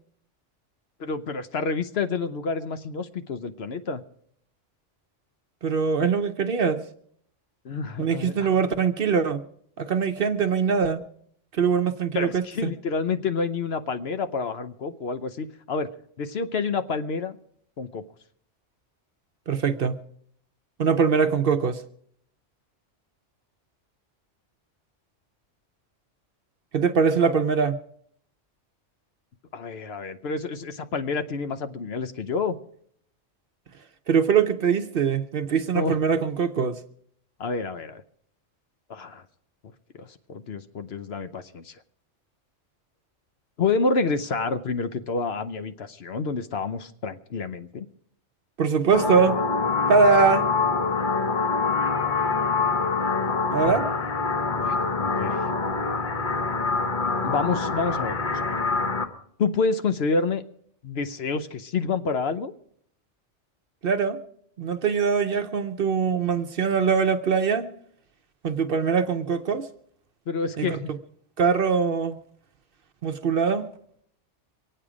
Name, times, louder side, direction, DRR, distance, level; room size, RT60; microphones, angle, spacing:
voice 1, 1.0-4.0 7.6-8.5 12.1-15.9 16.2-17.4 17.8-18.0 29.5-32.6 35.7-36.0 37.4-38.0 38.9-39.2 39.9-41.8 43.6-47.9 53.6-53.8 54.6-55.4 57.2-58.6 59.4-60.4 60.8-62.5 70.3-70.9, left 4 dB, 60° left, 10 dB, 1.0 m, -28 dB
voice 2, 5.6-6.9 8.0-9.4 9.8-11.0 11.5-12.7 19.5-20.0 20.8-21.8 26.7-27.8 34.1-36.8 48.6-49.4 49.9-50.4 53.5-53.8 63.8-64.2 64.6-67.7 68.4-69.7 70.6-70.7 71.4-72.2 73.0-73.7, right 6 dB, 55° right, 9 dB, 0.8 m, -22 dB
sound 1, 48.9-59.0, left 4 dB, 45° left, 1.4 m, -25 dB
24.0 x 8.9 x 4.9 m, 0.66 s
omnidirectional pair, 1.3 m